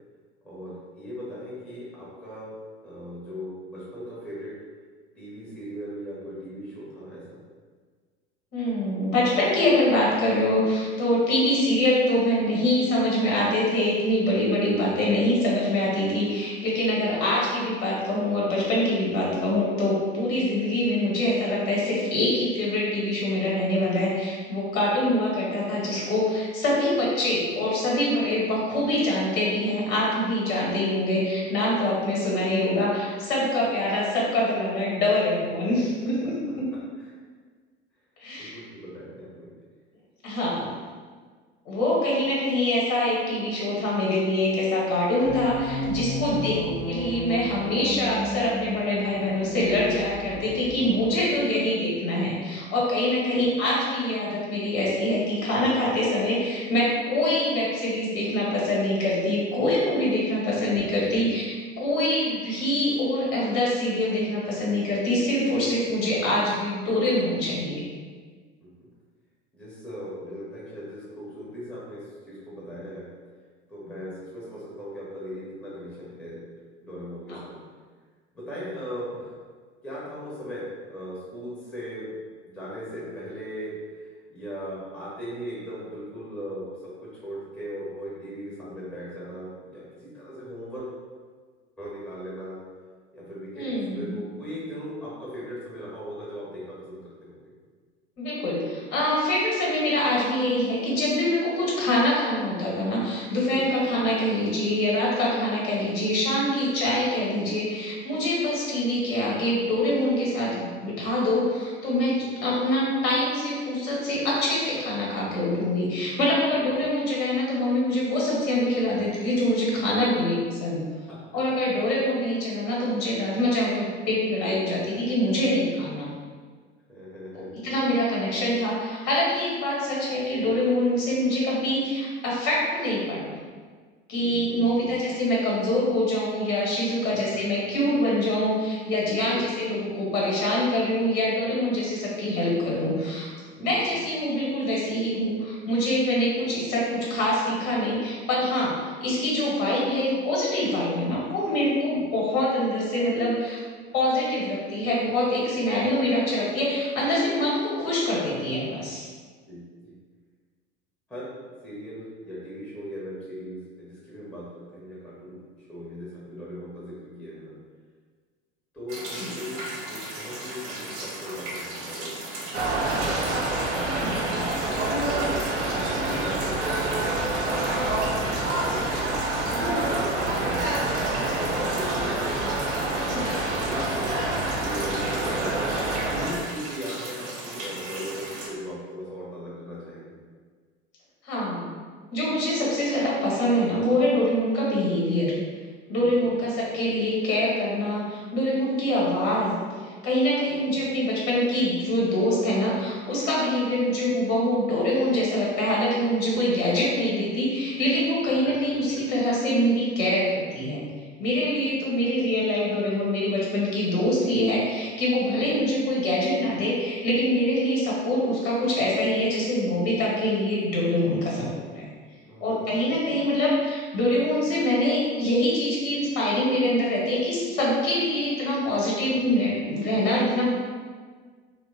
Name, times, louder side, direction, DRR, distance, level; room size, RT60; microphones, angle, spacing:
voice 1, 0.4-2.5 2.8-4.5 5.2-7.4 36.7-37.1 38.4-39.5 53.3-53.4 60.9-61.3 68.6-68.9 69.5-73.1 73.7-76.4 76.8-77.5 78.3-79.4 79.8-82.1 82.5-90.9 91.8-92.6 93.1-97.4 103.5-103.6 112.2-112.5 116.5-116.6 120.9-121.4 126.9-127.7 134.2-134.9 137.1-137.4 139.0-139.4 143.6-144.0 151.9-152.0 159.5-160.0 161.1-161.4 161.6-167.5 168.7-172.9 173.7-174.3 174.6-177.3 177.7-179.1 179.8-182.4 182.8-190.1 196.0-196.4 200.4-200.8 208.2-209.0 211.3-211.4 215.3-215.7 222.2-223.2, equal, 5° left, -8 dB, 0.6 m, -39 dB
voice 2, 8.5-36.7 38.2-38.6 40.2-40.7 41.6-46.5 46.8-67.8 77.3-77.4 93.6-94.2 98.2-120.8 121.3-126.1 127.5-133.4 134.1-143.3 143.6-153.6 153.9-159.1 169.1-169.3 174.0-174.2 183.1-183.3 191.2-191.6 192.1-195.3 195.9-210.8 211.2-221.9 222.4-230.5, left 1 dB, 50° left, -4 dB, 1.0 m, -24 dB
sound 1, 45.2-51.4, equal, 80° left, 0.7 m, -33 dB
sound 2, 168.9-188.5, right 1 dB, 40° right, 0.7 m, -37 dB
sound 3, 172.5-186.3, right 2 dB, 85° right, 0.5 m, -27 dB
2.8 x 2.1 x 2.6 m, 1.6 s
figure-of-eight pair, 75°, 34 cm